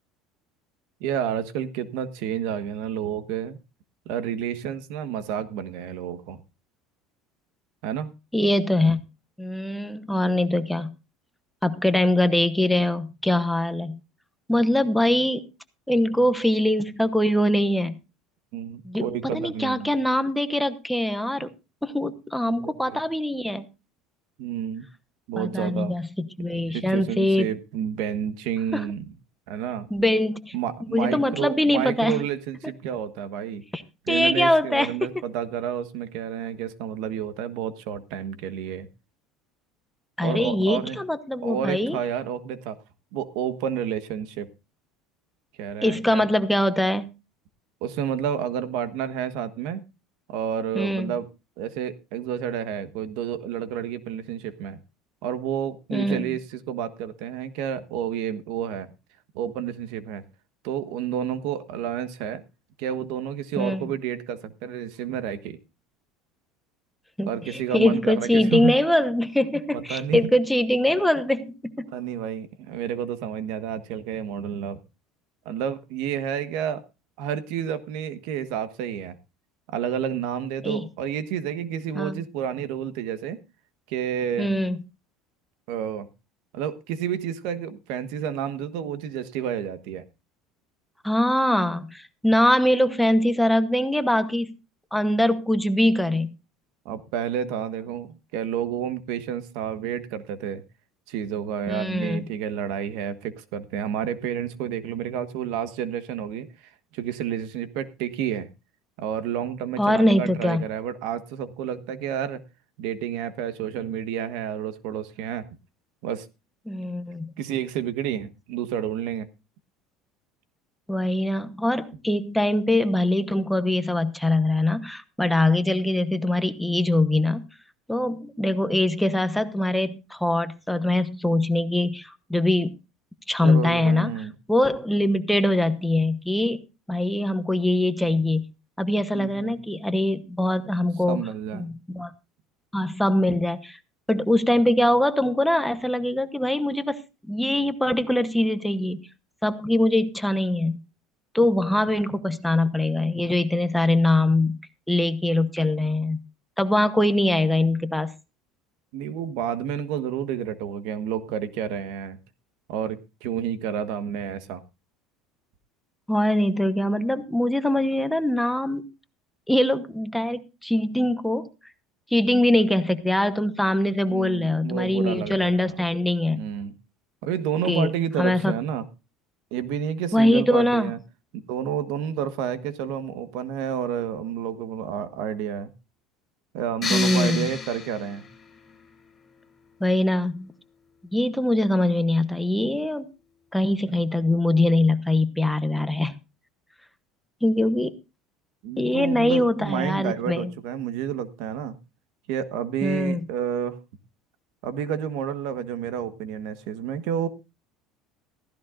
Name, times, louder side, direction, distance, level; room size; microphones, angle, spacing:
voice 1, 1.0-3.6 4.0-6.4 7.8-8.1 18.5-19.9 22.5-23.0 24.4-24.9 25.3-25.9 26.7-29.1 29.5-29.9 30.5-33.6 34.1-38.9 40.2-41.0 41.4-42.8 43.1-44.5 45.6-46.2 47.8-49.8 50.3-51.3 51.6-54.8 55.2-58.9 59.3-60.2 60.6-62.4 62.8-65.6 67.3-68.7 69.9-70.3 71.9-74.8 75.4-76.9 77.2-79.2 79.7-83.4 83.9-84.5 85.7-86.1 86.5-90.0 96.8-100.6 101.1-108.5 109.0-112.4 112.8-115.5 116.0-116.3 117.4-119.3 133.4-134.3 139.1-139.5 141.1-141.7 158.9-162.2 162.7-164.6 174.1-175.8 176.4-176.7 177.2-178.9 179.5-181.0 181.5-185.7 186.5-188.2 198.6-201.8 202.3-203.8 204.6-207.3, right 9 dB, 70° right, 1.3 m, -30 dB
voice 2, 8.3-9.0 9.4-11.0 11.6-14.0 14.5-15.5 15.9-18.0 18.8-21.5 21.8-23.7 25.4-27.5 28.7-28.8 29.9-30.5 30.9-32.2 33.7-33.8 34.1-34.9 40.2-42.0 45.8-47.1 50.7-51.1 55.9-56.2 63.6-63.8 67.2-71.9 80.6-80.8 81.9-82.2 84.4-84.8 91.0-94.5 94.9-96.3 101.7-102.2 109.8-110.7 116.7-117.3 120.9-127.4 127.9-132.7 133.3-138.5 138.8-141.2 141.5-142.1 142.7-143.8 144.1-149.0 149.4-150.8 151.3-154.6 154.9-156.2 156.6-158.1 166.1-168.9 169.5-171.5 172.1-176.4 177.6-177.9 178.2-178.5 180.1-180.9 186.9-187.5 189.8-190.5 191.1-193.1 193.5-196.1 197.4-197.9 198.8-200.5 202.8-203.2, left 1 dB, ahead, 0.9 m, -23 dB
sound 1, 186.8-188.4, left 5 dB, 25° left, 7.9 m, -30 dB
15.0 x 15.0 x 2.5 m
cardioid pair, 145°, 0 cm